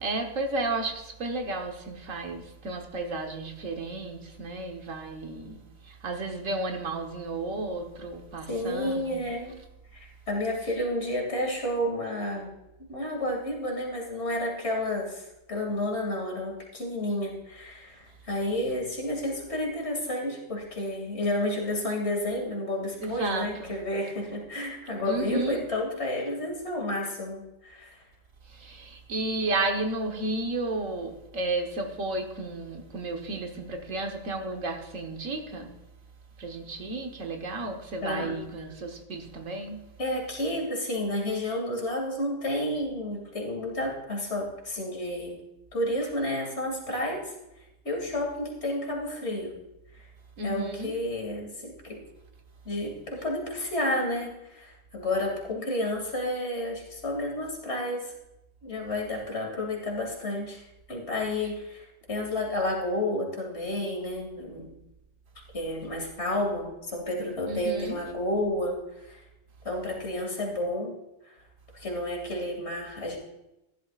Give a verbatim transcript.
É, pois é, eu acho que super legal, assim, faz, tem umas paisagens diferentes, né? E vai, às vezes vê um animalzinho ou outro Sim, passando. é. A minha filha um dia até achou uma, uma água-viva, né? Mas não era aquelas grandona, não, era uma pequenininha. Aí chega a ser super interessante, porque geralmente eu vejo só em desenho, no Bob Esponja, né? Exato. Que vê água-viva, Uhum. então para eles esse é o máximo. E aí no Rio, é, se eu for ir com, com meu filho, assim, pra criança, tem algum lugar que você indica pra gente ir, que é legal, que você vai ir Tá? com seus filhos também? É aqui, assim, na região dos lagos não tem, tem muita, só, assim, de turismo, né? São as praias e o shopping que tem em Cabo Frio. É o Uhum. que, assim, porque de, para poder passear, né? Agora, com criança, é, acho que só mesmo as praias já vai dar para aproveitar bastante. Tem aí, tem as, la- a lagoa também, né? Que é mais calmo. São Pedro da Aldeia tem Uhum. lagoa. Então, para criança é bom, porque não é aquele mar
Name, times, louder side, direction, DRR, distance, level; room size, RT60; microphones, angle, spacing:
voice 1, 0.0-9.2 23.0-23.7 25.0-25.6 28.5-35.7 36.4-39.8 50.4-51.0 61.4-61.5 67.5-68.0, right 2 dB, 85° right, 3 dB, 1.7 m, -33 dB
voice 2, 8.5-9.6 9.9-12.5 12.9-28.0 38.0-38.4 40.0-45.4 45.7-47.3 47.8-49.6 49.9-50.1 50.4-52.0 52.6-58.1 58.6-60.6 60.9-64.7 65.5-69.2 69.6-71.0 71.7-73.2, left 1 dB, 55° left, 0 dB, 2.8 m, -31 dB
15.0 x 11.5 x 2.5 m, 0.95 s
omnidirectional pair, 1.3 m